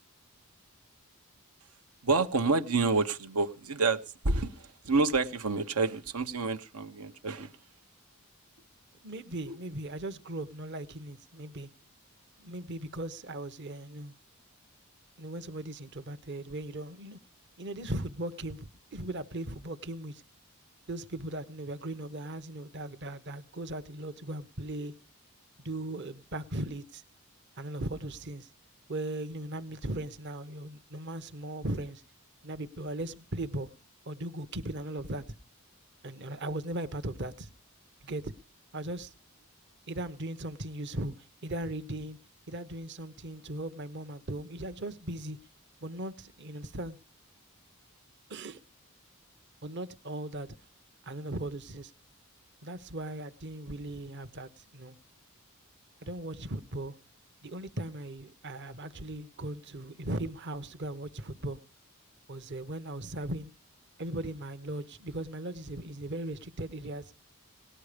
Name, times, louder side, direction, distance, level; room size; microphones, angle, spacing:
voice 1, 2.0-7.5 9.4-9.6, right 3 dB, 85° right, 1.1 m, -28 dB
voice 2, 9.0-11.7 12.4-14.1 15.2-17.2 17.6-20.2 20.9-24.9 25.6-27.0 27.6-28.5 28.9-32.0 32.4-33.7 34.1-35.4 36.0-37.5 38.0-38.3 38.7-39.1 39.9-42.2 42.5-45.4 45.8-47.0 48.3-48.6 49.6-50.5 51.0-51.9 52.6-55.0 56.0-57.0 57.4-61.6 62.3-63.5 64.0-67.1, right 1 dB, 50° right, 1.0 m, -38 dB
18.5 x 11.5 x 5.1 m
head